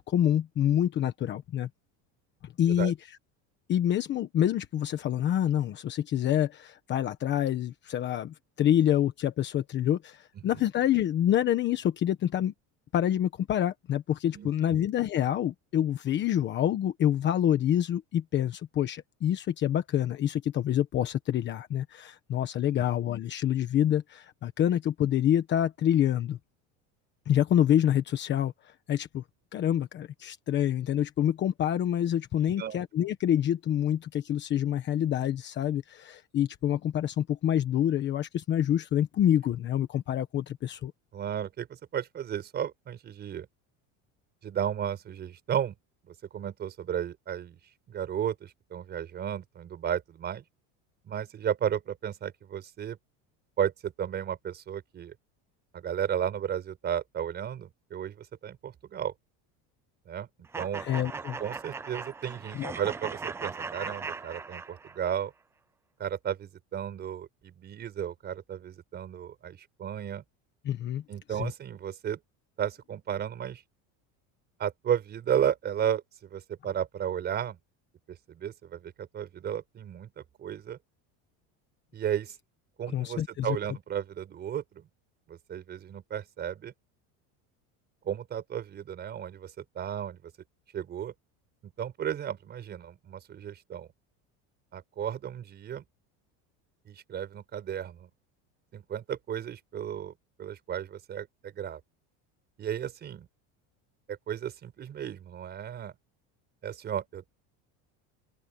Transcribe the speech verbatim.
comum, muito natural, né. Verdade. E e mesmo mesmo, tipo, você falando: "Ah, não, se você quiser, vai lá atrás, sei lá, trilha o que a pessoa trilhou", na Uhum. verdade, não era nem isso, eu queria tentar parar de me comparar, né, porque, tipo, na Uhum. vida real, eu vejo algo, eu valorizo e penso: "Poxa, isso aqui é bacana, isso aqui talvez eu possa trilhar, né. Nossa, legal, olha, estilo de vida bacana que eu poderia estar trilhando". Já quando eu vejo na rede social, é tipo: "Caramba, cara, que estranho", entendeu? Tipo, eu me comparo, mas eu, tipo, nem Legal. quero nem acredito muito que aquilo seja uma realidade, sabe? E, tipo, é uma comparação um pouco mais dura, e eu acho que isso não é justo nem comigo, né, eu me comparar com outra pessoa. Claro, o que que você pode fazer? Só antes de de dar uma sugestão, você comentou sobre as as garotas que estão viajando, estão em Dubai e tudo mais, mas você já parou para pensar que você pode ser também uma pessoa que a galera lá no Brasil tá tá olhando? Porque hoje você está em Portugal, né, então, É, com certeza tem gente que olha para você e pensa: "Caramba, o cara está em Portugal, o cara está visitando Ibiza, o cara está visitando a Espanha". uhum, Então, sim. assim, você está se comparando, mas a tua vida ela ela se você parar para olhar e perceber, você vai ver que a tua vida ela tem muita coisa. E aí s Com como você está certeza tem. olhando para a vida do outro, você às vezes não percebe como está a tua vida, né, onde você está, onde você chegou. Então, por exemplo, imagina, uma sugestão, acorda um dia e escreve no caderno cinquenta coisas pelo pelas quais você é é grato. E aí, assim, é coisa simples mesmo, não é é assim, ó, eu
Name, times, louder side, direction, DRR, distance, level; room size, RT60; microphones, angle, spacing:
voice 1, 0.0-1.7 2.6-2.9 3.7-12.5 12.9-26.4 27.3-28.5 28.9-29.2 29.5-40.9 60.8-61.4 62.5-62.7 70.6-71.0 71.4-71.5 82.9-83.6, left 11 dB, 30° left, 1.3 m, -27 dB
voice 2, 32.5-32.8 41.1-43.5 44.4-45.7 46.1-47.6 47.9-50.4 51.0-53.0 53.6-55.1 55.7-59.1 60.1-60.3 60.6-60.9 61.4-65.3 66.0-70.2 71.1-72.2 72.6-73.6 74.6-77.6 78.1-80.8 81.9-82.4 82.8-84.9 85.3-86.7 88.0-90.3 90.7-91.1 91.8-93.9 94.7-95.8 96.9-98.1 98.7-100.1 100.4-101.8 102.6-103.3 104.1-105.9 106.6-107.2, right 9 dB, 25° right, 5.5 m, -34 dB
sound 1, 60.5-65.1, right 4 dB, 10° right, 0.3 m, -38 dB
open air
cardioid pair, 180°, 37 cm